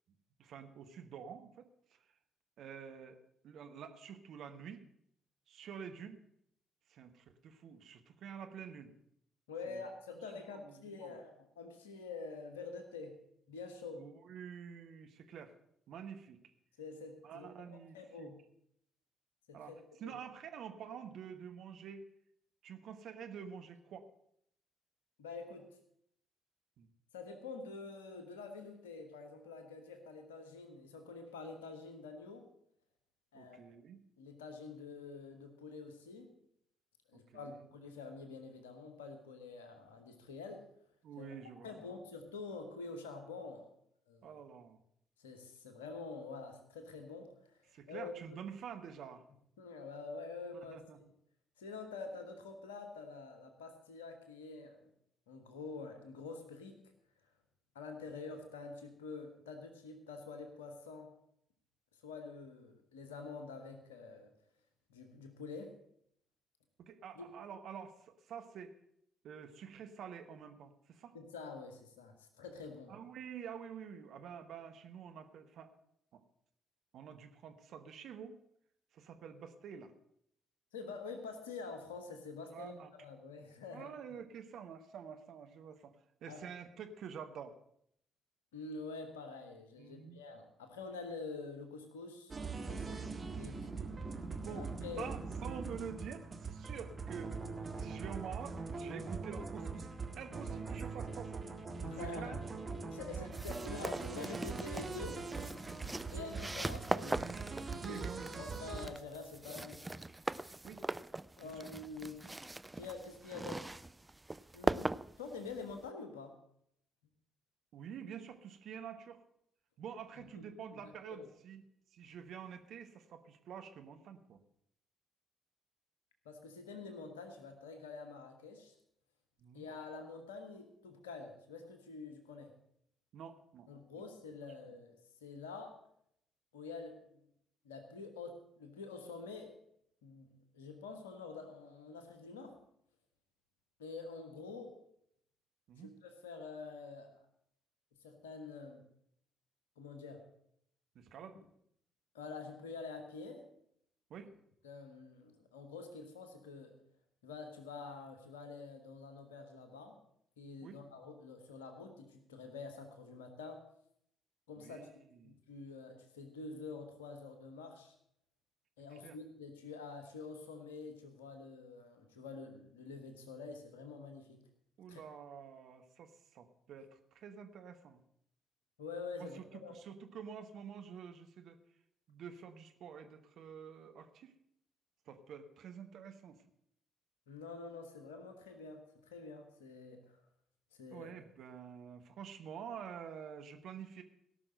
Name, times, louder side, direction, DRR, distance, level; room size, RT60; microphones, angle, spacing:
voice 1, 0.4-1.7 2.6-3.2 3.4-4.8 5.5-6.2 6.9-8.9 9.7-9.8 10.4-11.2 13.9-15.5 15.9-16.4 17.2-18.3 19.5-19.7 20.0-22.1 22.6-24.1 26.8-26.9 33.3-34.0 37.1-37.6 41.0-42.0 44.2-44.8 47.7-49.2 50.7-51.0 66.8-68.7 69.2-71.1 72.9-75.7 76.1-76.2 76.9-78.4 78.9-79.9 82.5-82.9 83.7-85.9 86.2-87.6 89.8-90.2 92.8-93.4 94.4-94.7 95.0-97.4 97.8-99.9 100.2-101.4 102.0-102.4 103.0-103.4 105.8-106.0 107.8-108.3 110.6-110.8 111.4-111.5 117.7-119.2 119.8-121.6 121.9-124.4 129.4-129.7 133.1-133.7 134.0-134.1 145.7-145.9 150.9-151.4 154.1-154.3 160.6-160.8 164.6-165.4 169.0-169.2 174.8-178.0 179.2-181.6 182.1-184.3 185.1-186.4 190.9-194.0, right 7 dB, 55° right, 7 dB, 1.1 m, -48 dB
voice 2, 9.5-13.1 13.5-14.0 16.8-18.4 19.5-19.8 20.0-20.2 25.2-25.7 27.1-32.5 33.3-33.6 34.2-36.3 37.1-40.6 41.2-41.3 41.6-43.7 44.1-44.3 45.2-47.6 47.9-48.4 49.6-50.8 51.6-54.9 55.3-56.8 57.7-61.1 62.0-64.3 64.9-65.8 67.1-67.2 71.1-72.9 80.7-83.9 86.3-86.4 88.5-92.3 92.7-93.0 93.3-93.7 94.5-95.1 101.8-102.4 102.9-105.2 106.1-108.0 108.4-110.1 111.4-112.2 112.8-113.7 114.5-116.3 120.3-120.4 120.7-121.3 126.2-128.7 129.5-132.5 133.7-135.8 136.5-137.2 137.6-139.5 140.0-140.3 140.5-142.6 143.8-144.7 145.8-147.1 148.0-148.8 149.8-150.2 152.1-153.4 154.6-156.7 157.2-160.0 160.4-163.6 164.5-164.9 165.2-167.9 168.8-174.4 174.9-175.0 178.8-179.7 187.3-190.0 190.8-191.1, left 4 dB, 75° left, 7 dB, 1.4 m, -47 dB
sound 1, 92.3-108.9, right 4 dB, 30° right, 1.8 m, -42 dB
sound 2, 103.3-115.9, right 2 dB, 15° right, 0.4 m, -41 dB
17.5 x 6.1 x 7.7 m, 0.72 s
figure-of-eight pair, 40°, 0 cm